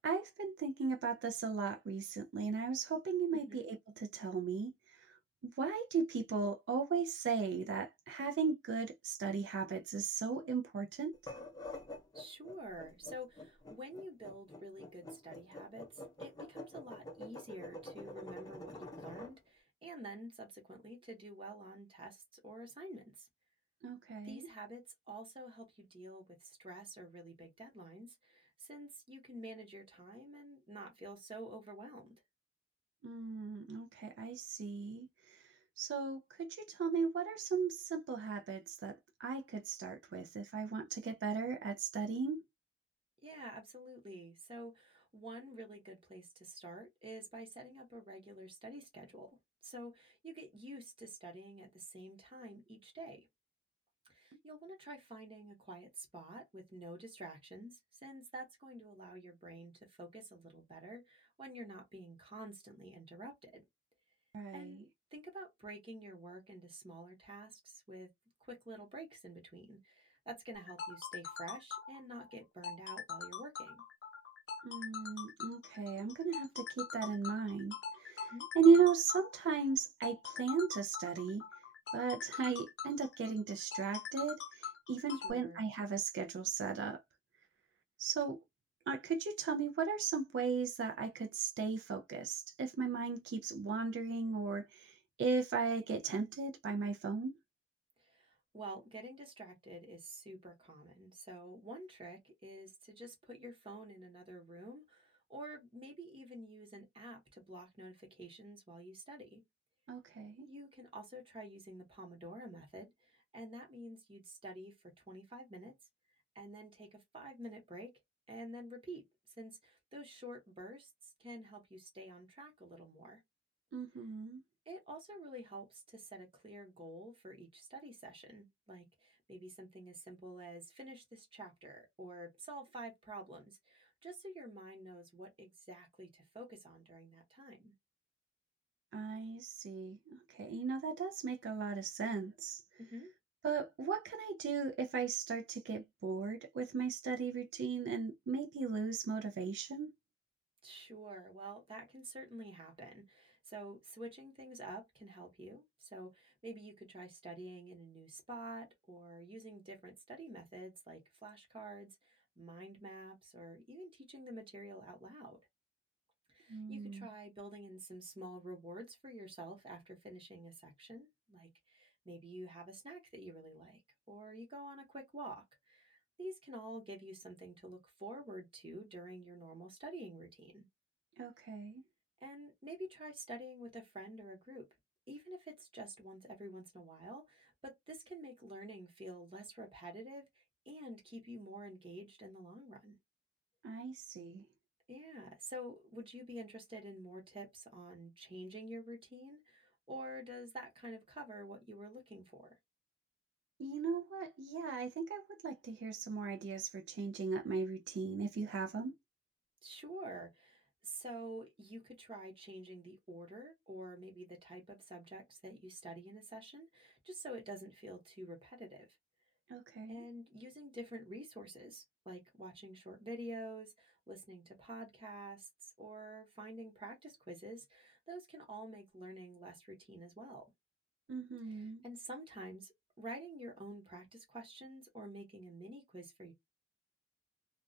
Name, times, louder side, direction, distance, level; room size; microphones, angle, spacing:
voice 1, 0.0-5.1 5.4-11.3 23.8-24.5 33.0-35.5 35.8-42.4 64.3-64.8 74.6-81.4 81.9-87.0 88.0-88.4 88.9-97.3 109.9-110.5 123.7-124.4 138.9-142.6 143.4-149.9 166.5-167.1 181.2-181.8 193.6-194.4 203.6-208.9 219.5-220.0 231.1-231.8, right 5 dB, 75° right, 0.3 m, -36 dB
voice 2, 3.3-3.7 12.1-23.3 24.2-24.8 25.1-32.1 43.2-49.4 49.6-53.2 54.1-57.7 58.0-63.6 64.5-64.8 65.1-68.1 68.4-73.8 78.3-78.5 85.2-85.6 98.0-109.4 110.4-114.7 115.1-115.7 116.3-117.9 118.3-119.0 119.4-120.9 121.2-123.2 124.7-137.7 142.8-143.1 150.6-165.4 166.3-173.8 174.1-180.7 182.2-184.7 185.1-190.2 190.7-193.0 194.9-202.5 209.6-218.8 219.9-225.5 225.8-230.4 231.4-236.3, right 1 dB, 30° right, 0.9 m, -49 dB
sound 1, 11.1-19.3, left 1 dB, 20° left, 0.5 m, -48 dB
sound 2, 70.5-85.3, left 6 dB, 80° left, 0.5 m, -44 dB
2.3 x 2.1 x 2.5 m
head